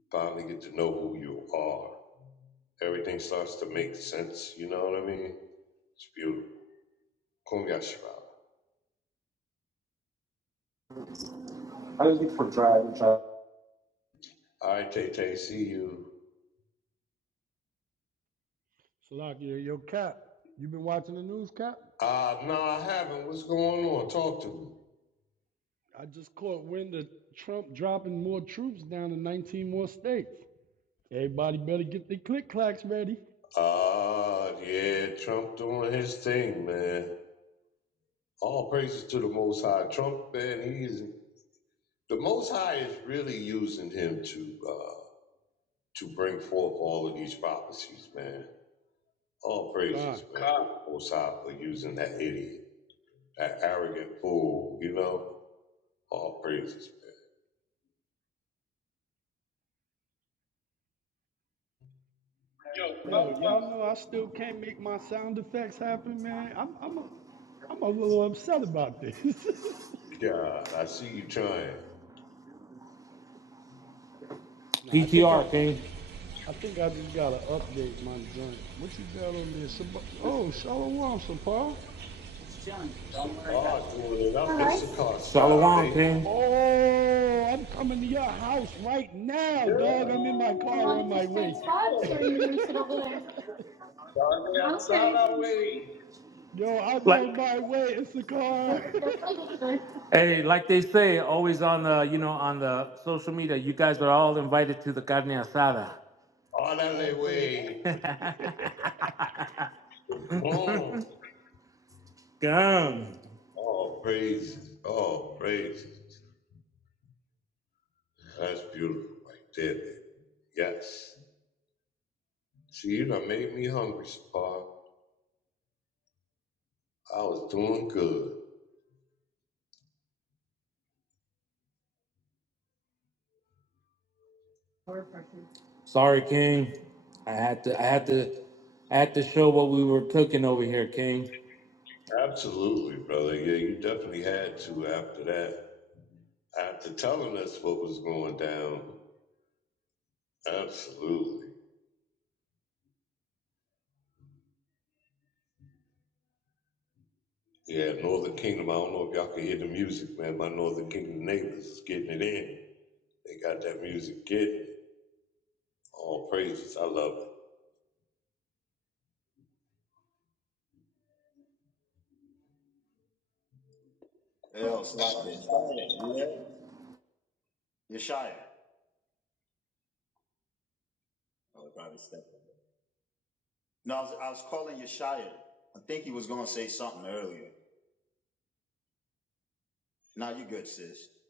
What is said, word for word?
finally get to know who you are, everything starts to make sense. You know what I mean? It's beautiful. Kumyashiva. I just look for drive and drive. All right, Tay Tay, see you. Salakia, yo, Cap, you been watching the news, Cap? Uh, no, I haven't. What's going on? Talk to me. I just caught wind of Trump dropping more troops down to nineteen more states. Everybody better get their click-clacks ready. Ah, uh, yeah, Trump doing his thing, man. All praises to the Most High. Trump, man, he's... The Most High is really using him to uh, to bring forth all of these prophecies, man. All praises, God, man. God. Most High for using that idiot, that arrogant fool, you know? All praises, man. Yo, Yo y'all know I still can't make my sound effects happen, man. I'm I'm a, I'm a little upset about this. God, I see you trying. Nah, P T R, King. I think I just gotta update my joint. What you got on there? Sab- oh, Shalom, Sapar. Oh, doing it up. It's a car. Shalom, King. Oh, I'm coming to your house right now, yeah. Dog. I'm in my car on my way. Yo, I'm like, on my way. It's a car. Hey, like they say, always on the, you know, on the social media, you guys are all invited to the carne asada. Oh, that way. Oh. Come. Oh, praises. Oh, praises. That's beautiful right there, baby. Yes. See, you done made me hungry, Sapar. I was doing good. Sorry, King. I had to I had to I had to show what we were cooking over here, King. Absolutely, brother. Yeah, you definitely had to after that. After telling us what was going down. Absolutely. Yeah, Northern Kingdom, I don't know if y'all can hear the music, man. My Northern Kingdom neighbors is getting it in. They got that music getting it. All praises. I love it. Yo, Slakia, Yeshaya, yeah? Yeshaya. Oh, probably stepped up. No, I was, I was calling Yeshaya. I think he was going to say something earlier. Now you good, sis.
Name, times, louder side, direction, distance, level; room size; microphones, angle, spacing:
voice 1, 0.1-2.0 2.8-5.3 6.0-6.4 7.5-8.2 14.2-14.3 14.6-16.0 22.0-24.7 33.5-37.2 38.4-41.1 42.1-45.0 45.9-48.5 49.4-52.6 53.4-55.3 56.1-57.1 62.6-63.9 70.2-71.8 76.3-76.5 83.1-86.1 89.5-92.2 94.1-95.9 106.5-107.8 108.6-108.7 109.9-111.0 111.2-111.3 113.6-115.9 118.2-119.0 119.2-120.0 120.5-121.1 122.7-124.6 127.1-128.4 141.9-145.6 146.1-146.2 146.5-148.9 150.4-151.5 154.2-154.3 157.7-162.6 163.2-164.7 165.9-167.2 175.0-175.9, left 7 dB, 75° left, 2.9 m, -31 dB
voice 2, 11.1-13.2 63.0-63.2 65.0-65.1 67.6-67.7 74.2-74.5 74.9-75.8 80.2-80.3 82.6-83.7 84.5-84.8 85.2-86.2 90.7-91.0 91.4-94.1 94.6-95.5 96.4-96.5 97.1-97.2 98.7-106.0 107.8-109.7 110.3-111.0 112.4-113.2 134.9-135.4 135.9-136.7 137.3-138.3 138.9-141.3, right 2 dB, 20° right, 0.9 m, -26 dB
voice 3, 19.1-20.1 20.6-21.8 25.9-27.1 27.4-30.3 31.1-33.2 49.9-50.2 63.1-67.0 67.7-69.7 74.9-75.4 76.5-81.8 86.2-91.6 92.0-93.4 96.5-99.8 106.9-107.5 108.2-109.5, right 8 dB, 55° right, 0.8 m, -31 dB
sound 1, 75.0-88.9, right 5 dB, 75° right, 2.5 m, -43 dB
voice 4, 174.5-176.4 177.9-178.5 181.5-182.2 183.8-185.4 185.7-187.5 190.2-191.1, left 3 dB, 10° left, 3.0 m, -37 dB
25.5 x 23.5 x 6.5 m
cardioid pair, 130°, 17 cm